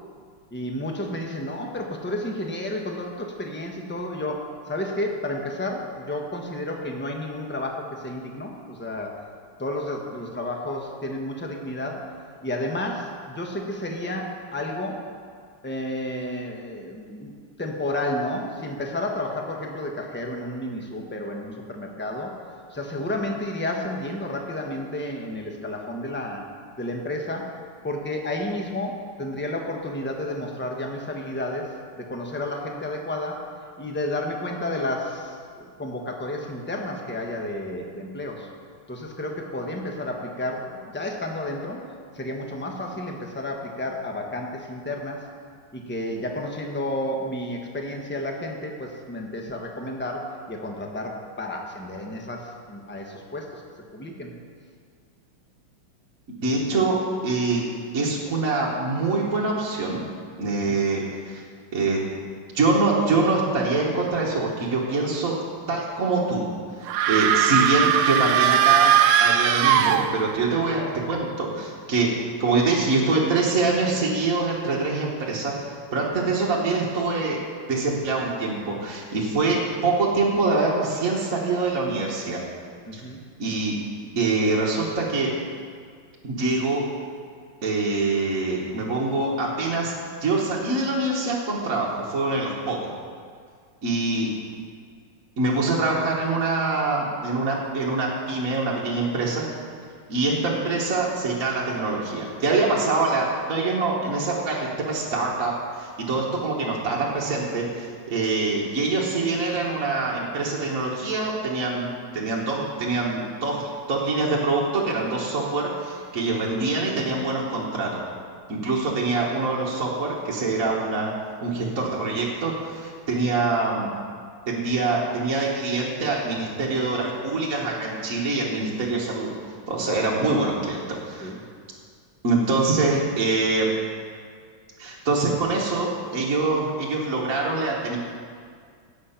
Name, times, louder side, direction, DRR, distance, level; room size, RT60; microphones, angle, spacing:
voice 1, 0.5-9.1 9.6-12.0 12.4-15.1 15.6-22.3 22.7-26.4 26.8-27.5 27.8-33.4 33.8-38.5 38.9-41.8 42.1-45.3 45.7-53.6 53.9-54.3 60.5-60.8 82.9-83.2 129.8-130.1 130.4-130.6 131.2-131.4, left 1 dB, 10° left, 1 dB, 0.6 m, -31 dB
voice 2, 56.4-57.0 57.2-57.6 57.9-60.0 60.4-61.4 61.7-62.0 62.5-65.4 65.7-66.4 67.1-68.9 69.2-72.1 72.4-77.4 77.7-82.4 82.9-83.0 83.4-83.7 84.1-85.3 86.2-86.8 87.6-89.9 90.2-92.8 93.8-94.3 95.4-99.4 100.1-118.0 118.5-121.1 121.4-123.9 124.5-129.3 129.7-131.3 132.2-133.7 134.8-138.0, right 3 dB, 45° right, -4 dB, 1.6 m, -24 dB
sound 1, 66.9-70.5, right 10 dB, 80° right, 1.4 m, -19 dB
17.0 x 6.6 x 5.8 m, 2.1 s
omnidirectional pair, 2.3 m